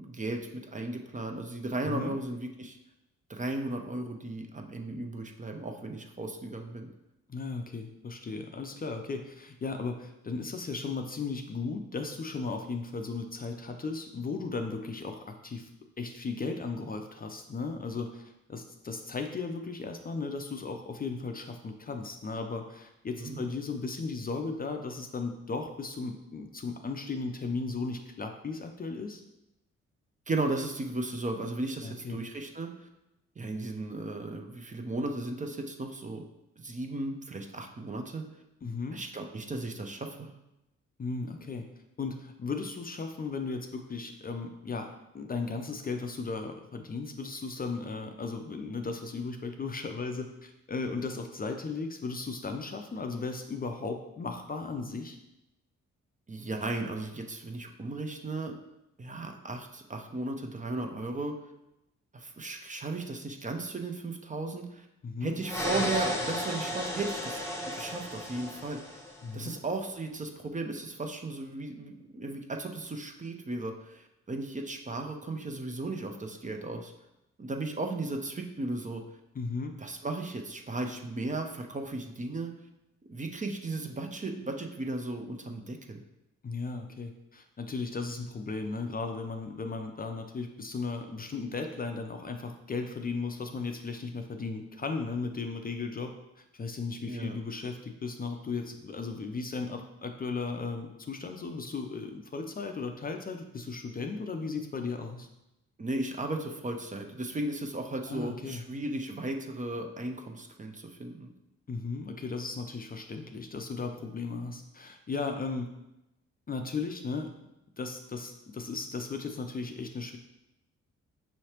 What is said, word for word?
Geld mit eingeplant. Also, die dreihundert Euro Mhm. sind wirklich dreihundert Euro, die am Ende übrig bleiben, auch wenn ich rausgegangen bin. Ah, okay, verstehe. Alles klar, okay. Ja, aber dann ist das ja schon mal ziemlich gut, dass du schon mal auf jeden Fall so 'ne Zeit hattest, wo du dann wirklich auch aktiv echt viel Geld angehäuft hast, ne? Also, das das zeigt dir ja wirklich erst mal, ne, dass du's auch auf jeden Fall schaffen kannst, ne? Aber jetzt ist bei Mhm. dir so 'n bisschen die Sorge da, dass es dann doch bis zum zum anstehenden Termin so nicht klappt, wie's aktuell ist? Genau, das ist die größte Sorge. Also, wenn ich das jetzt Okay. durchrechne, ja, in diesen, äh wie viele Monate sind das jetzt noch? So sieben, vielleicht acht Monate. Mhm. Ich glaube nicht, dass ich das schaffe. Hm, okay. Und würdest du's schaffen, wenn du jetzt wirklich, ähm, ja, dein ganzes Geld, was du da verdienst, würdest du's dann, äh also, ne, das, was übrig bleibt logischerweise, äh, und das auf Seite legst, würdest du's dann schaffen? Also, wär's überhaupt machbar an sich? Jein, also, jetzt, wenn ich umrechne, ja, acht acht Monate, dreihundert Euro, da f sch schaffe ich das nicht ganz zu den fünftausend. Hätte Mhm. ich vorher besser gespart, hätte ich das geschafft, auf jeden Fall. Das ist Mhm. auch so jetzt das Problem. Es ist fast schon so wie wie wie als ob es zu spät wäre. Wenn ich jetzt spare, komme ich ja sowieso nicht auf das Geld aus. Und da bin ich auch in dieser Zwickmühle so: Mhm. „Was mache ich jetzt? Spare ich mehr? Verkaufe ich Dinge?“ Wie kriege ich dieses Budget Budget wieder so unterm Deckel? Ja, okay. Natürlich, das ist 'n Problem, ne? Grade wenn man wenn man da natürlich bis zu 'ner bestimmten Deadline dann auch einfach Geld verdienen muss, was man jetzt vielleicht nicht mehr verdienen kann, ne, mit dem Regeljob. Ich weiß ja nicht, wie viel du Ja. beschäftigt bist, ne, ob du jetzt also, wie wie ist dein ak aktueller, äh, Zustand so? Bist du, äh, Vollzeit oder Teilzeit? Bist du Student oder wie sieht's bei dir aus? Ne, ich arbeite Vollzeit. Deswegen ist es auch halt Ah, so okay. schwierig, weitere Einkommensquellen zu finden. Mhm, okay, das ist natürlich verständlich, dass du da Probleme hast. Ja, ähm, natürlich, ne, das das das ist das wird jetzt natürlich echt 'ne schw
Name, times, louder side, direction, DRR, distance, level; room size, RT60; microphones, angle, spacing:
voice 1, 0.0-2.8 3.3-6.9 23.1-23.5 30.3-32.7 33.4-36.2 36.6-38.2 38.9-40.3 56.3-58.6 59.0-61.3 62.1-64.9 65.2-67.4 67.7-69.0 69.3-76.9 77.4-79.0 79.8-82.5 83.1-86.0 97.1-97.4 105.8-111.3, right 2 dB, 25° right, 4 dB, 0.6 m, -35 dB
voice 2, 1.9-2.2 7.3-15.7 16.0-29.2 31.8-32.2 38.6-39.0 41.0-41.7 42.0-44.9 45.1-55.2 65.0-65.4 69.2-69.6 79.3-79.7 86.4-105.3 108.1-108.6 111.7-115.7 116.5-117.3 117.8-120.2, left 4 dB, 30° left, 5 dB, 0.5 m, -36 dB
sound 1, 65.4-69.3, left 1 dB, 10° left, 0.9 m, -34 dB
5.6 x 3.1 x 2.9 m, 0.90 s
supercardioid pair, 55°, 30 cm